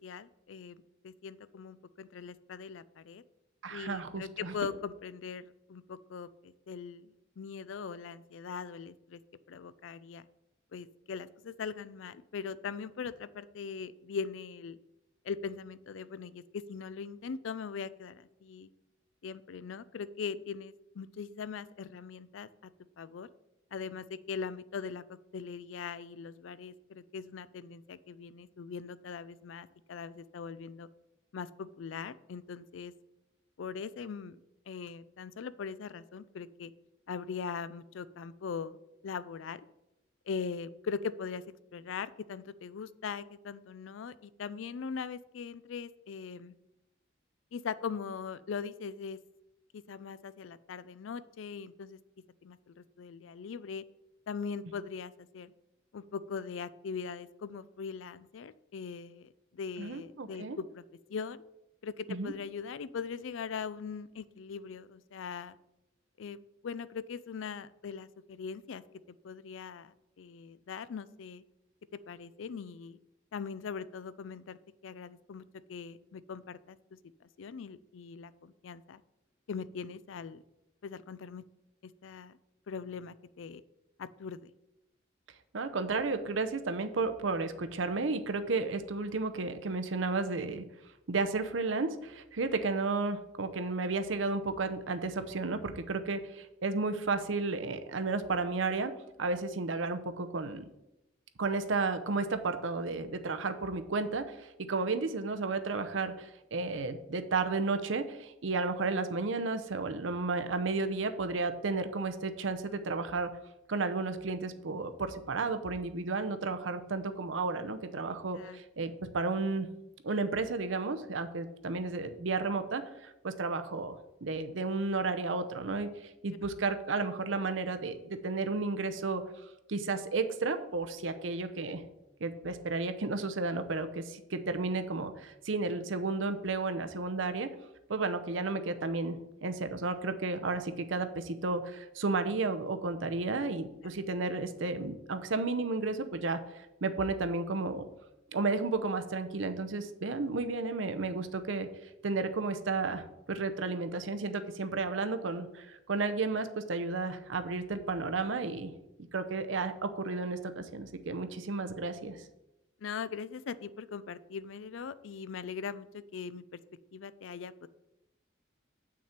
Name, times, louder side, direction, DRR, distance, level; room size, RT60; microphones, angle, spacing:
voice 1, 0.0-3.2 3.7-9.2 9.5-10.3 10.7-14.8 15.2-18.7 19.2-22.7 23.0-23.3 23.7-30.9 31.3-32.9 33.6-34.4 34.7-36.7 37.1-38.8 39.0-39.6 40.3-41.4 41.7-46.6 47.5-49.2 49.7-52.0 52.4-53.8 54.3-55.5 55.9-60.8 61.1-61.4 61.8-65.6 66.2-66.4 66.6-68.8 69.2-71.4 72.1-73.0 73.3-74.6 74.8-76.8 77.4-79.0 79.5-80.4 80.8-81.4 81.8-82.4 82.7-83.6 84.0-84.5 118.4-118.6 162.8-166.6 166.9-167.7, left 6 dB, 80° left, 17 dB, 0.4 m, -41 dB
voice 2, 3.6-4.5 59.8-60.6 62.1-62.3 85.5-90.6 91.1-100.7 101.4-113.3 113.7-119.7 120.0-129.2 129.7-131.8 132.2-137.6 137.9-147.8 148.3-151.7 152.0-158.7 159.1-162.2, right 3 dB, 80° right, 10 dB, 0.7 m, -33 dB
8.4 x 6.1 x 4.4 m, 0.91 s
head